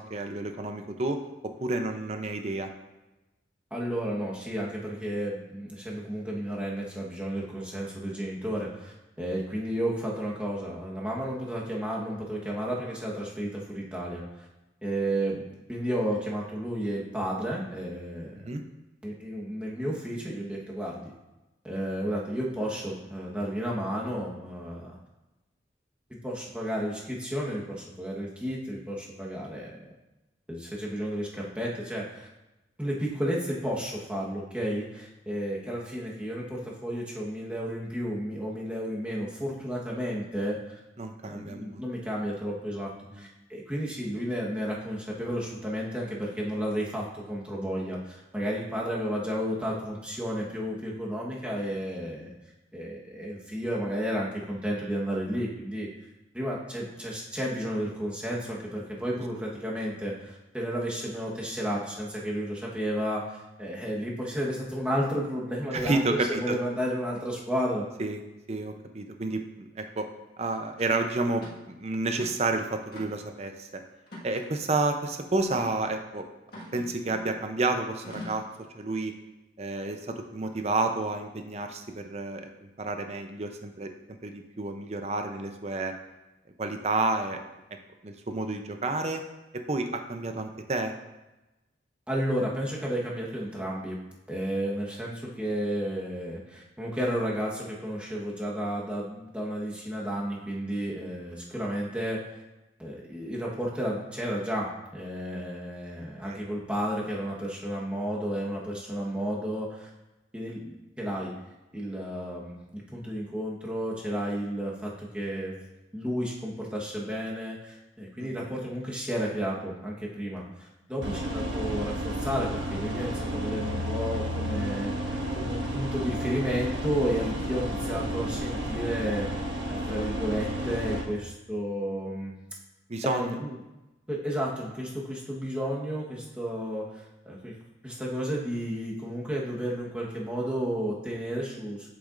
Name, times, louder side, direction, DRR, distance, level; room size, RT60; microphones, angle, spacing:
voice 1, 0.0-2.7 18.4-18.6 41.0-41.8 43.1-43.3 65.7-66.6 68.0-68.2 68.5-70.1 70.4-73.8 74.2-76.3 76.7-78.4 78.7-79.1 79.6-85.9 86.6-87.4 88.0-89.2 89.5-90.9 106.2-106.4 118.2-118.3 127.6-127.7 132.9-133.4, right 2 dB, 35° right, 6 dB, 0.6 m, -30 dB
voice 2, 3.7-14.5 14.8-18.3 19.0-21.1 21.6-24.9 26.2-29.7 30.5-32.3 32.8-40.6 41.2-52.3 52.7-55.9 56.3-67.9 92.1-94.0 94.3-102.2 102.8-109.9 110.3-111.3 111.7-115.6 115.9-124.9 125.3-132.3 133.0-133.6 134.1-137.5 137.8-141.9, equal, 5° right, -4 dB, 1.2 m, -32 dB
sound 1, 70.8-70.9 71.4-71.6 72.1-72.5 72.9-73.4 74.1-74.7 75.5-75.8 76.5-77.4 78.0-78.5, left 1 dB, 55° left, 1.7 m, -43 dB
sound 2, 121.0-131.0, equal, 75° right, 1.4 m, -32 dB
8.1 x 6.9 x 2.6 m, 1.0 s
head